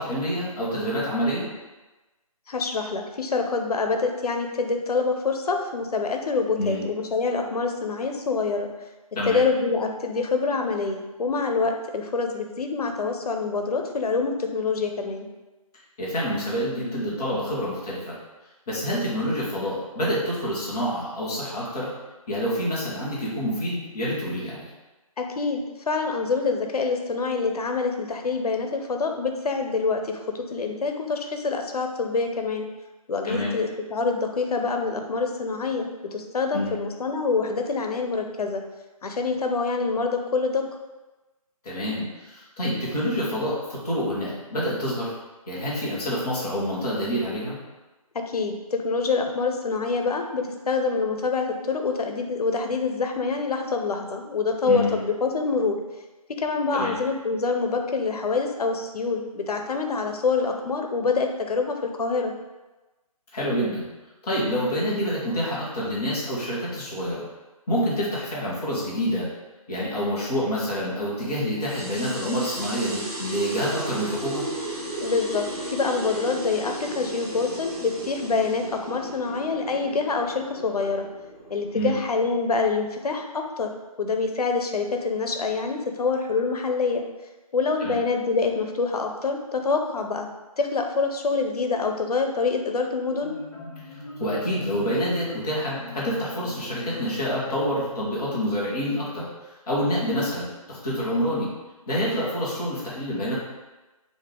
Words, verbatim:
علمية أو تدريبات عملية؟ هاشرح لك، في شراكات بقى بدأت يعني بتدّي الطلبة فرصة في مسابقات الروبوتات إمم، ومشاريع الأقمار الصناعية الصغيرة، تمام. التجارب دي بقى بتدّي خبرة عملية، ومع الوقت الفرص بتزيد مع توسع المبادرات في العلوم والتكنولوجيا كمان. هي فعلًا المسابقات دي بتدّي الطلبة خبرة مختلفة، بس هل تكنولوجيا الفضاء بدأت تدخل الصناعة أو الصحة أكتر؟ يعني لو في مثل عندِك يكون مفيد يا ريت تقولي لي عليه. أكيد فعلًا أنظمة الذكاء الاصطناعي اللي اتعملت لتحليل بيانات الفضاء بتساعد دلوقتي في خطوط الإنتاج وتشخيص الأسباب الطبية كمان، وأجهزة تمام. الاستشعار الدقيقة بقى من الأقمار الصناعية بتستخدم في إمم، المصانع ووحدات العناية المركزة عشان يتابعوا يعني المرضى بكل دقة. تمام. طيب تكنولوجيا الفضاء في الطرق والنقل بدأت تظهر؟ يعني هل في أمثلة في مصر أو المنطقة دليل عليها؟ أكيد، تكنولوجيا الأقمار الصناعية بقى بتستخدم لمتابعة الطرق وتقديد وتحديد الزحمة يعني لحظة بلحظة، وده طور إمم، تطبيقات المرور، في كمان بقى تمام. أنظمة إنذار مبكر للحوادث أو السيول بتعتمد على صور الأقمار وبدأت تجاربها في القاهرة. حلو جدًا. طيب لو البيانات دي بقت متاحة أكتر للناس أو الشركات الصغيرة، ممكن تفتح فعلًا فرص جديدة يعني أو مشروع مثلًا أو اتجاه لإتاحة بيانات الأقمار الصناعية دي لجهات أكتر من الحكومة؟ بالضبط، في بقى مبادرات زي Africa Geoportal بتتيح بيانات أقمار صناعية لأي جهة أو شركة صغيرة، الاتجاه إمم، حاليًا بقى للانفتاح أكتر، وده بيساعد الشركات الناشئة يعني تطور حلول محلية، ولو تمام. البيانات دي بقت مفتوحة أكتر تتوقع بقى تخلق فرص شغل جديدة أو تغير طريقة إدارة المدن؟ هو أكيد لو البيانات ديّة متاحة هتفتح فرص لشركات ناشئة تطوّر تطبيقات المزارعين أكتر، أو النقل مثلًا، التخطيط العمراني، ده هيخلق فرص شغل في تحليل البيانات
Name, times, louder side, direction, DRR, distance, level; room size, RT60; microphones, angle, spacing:
voice 1, 0.0-1.4 6.6-6.8 9.1-9.4 16.0-18.1 18.7-21.9 22.3-24.6 33.2-33.6 36.5-36.7 41.6-45.1 45.5-47.6 54.7-55.0 56.7-56.9 63.3-63.9 64.2-67.2 67.7-69.3 69.7-74.5 81.7-82.0 87.8-88.0 94.2-99.3 99.7-101.5 101.9-103.4, equal, 5° left, -14 dB, 0.3 m, -27 dB
voice 2, 2.5-8.7 9.3-15.3 25.2-32.6 33.1-38.6 39.0-40.6 48.1-55.8 56.4-62.3 75.0-81.1 81.5-83.7 84.0-87.0 87.5-90.3 90.6-93.4, left 4 dB, 80° left, 4 dB, 0.7 m, -26 dB
sound 1, 71.6-82.6, right 2 dB, 90° right, 1.3 m, -35 dB
Marimba xylophone, 92.8-98.0, left 3 dB, 25° left, 1.1 m, -41 dB
4.8 x 2.7 x 3.6 m, 1.1 s
hypercardioid pair, 165°, 19 cm